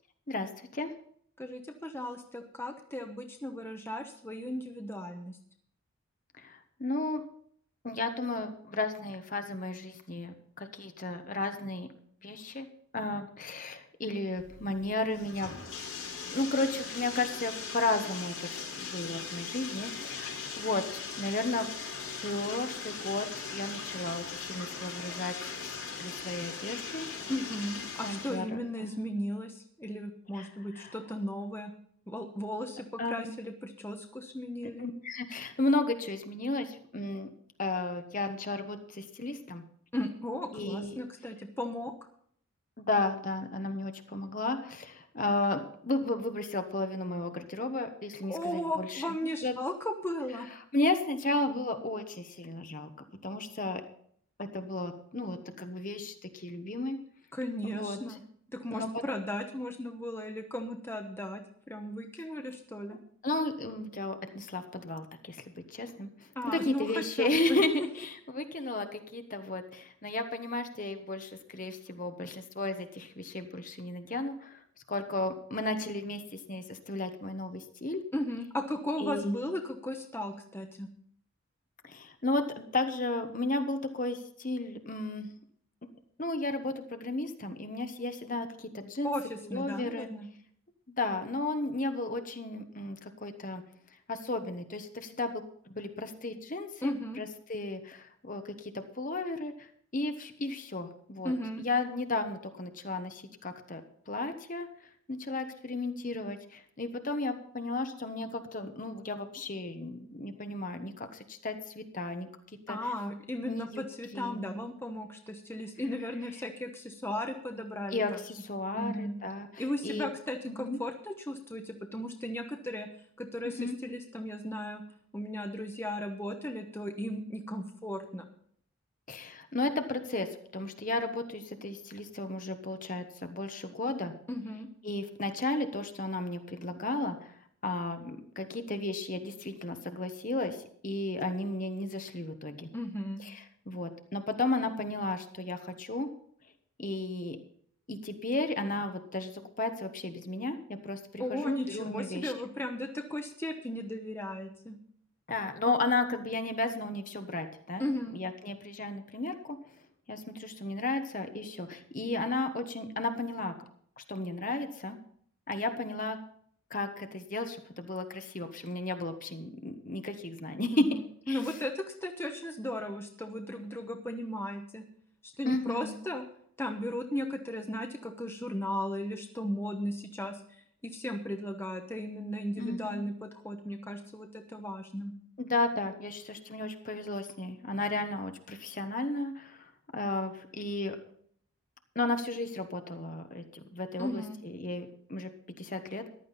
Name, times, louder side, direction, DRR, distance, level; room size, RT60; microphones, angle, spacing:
voice 1, 0.3-0.9 6.4-7.2 7.8-11.9 12.2-12.7 12.9-15.5 16.3-21.7 22.2-27.0 28.0-29.0 30.3-30.5 30.7-30.9 33.0-33.3 34.8-37.3 37.6-39.6 40.5-41.0 42.8-49.6 50.7-52.9 53.2-53.8 54.4-57.0 57.6-58.0 58.7-58.9 63.2-66.1 66.4-74.6 74.9-78.0 79.0-79.5 81.8-85.3 86.2-89.1 89.4-90.1 91.0-93.6 94.1-101.3 101.6-103.8 104.1-104.7 105.1-112.3 112.7-112.8 113.4-113.8 114.1-114.7 117.9-120.1 120.5-120.8 123.4-123.7 129.1-134.1 134.8-137.3 137.6-142.7 143.2-146.1 146.8-147.4 147.9-152.3 155.3-157.9 158.1-159.6 160.1-163.5 164.0-165.0 165.5-166.2 166.7-170.9 171.3-171.4 175.4-176.0 182.6-183.0 185.4-191.0 191.9-195.3 195.6-196.0, left 2 dB, 40° left, 7 dB, 1.1 m, -34 dB
voice 2, 1.4-5.4 27.3-31.7 32.1-34.9 39.9-41.9 48.3-50.5 57.3-58.2 58.5-61.4 61.7-63.0 66.4-66.9 67.2-67.9 78.1-80.9 89.0-90.3 96.8-97.2 101.2-101.6 112.7-118.2 118.8-119.2 119.6-122.9 123.2-124.8 125.1-128.3 134.3-134.7 142.7-143.2 151.2-154.8 157.8-158.2 170.7-174.8 175.2-176.2 176.6-180.4 180.8-185.1 194.0-194.4, left 1 dB, 10° left, 4 dB, 1.0 m, -36 dB
Bathtub (filling or washing), 14.4-28.4, left 5 dB, 75° left, 4.9 m, -40 dB
14.5 x 11.5 x 4.1 m, 0.62 s
head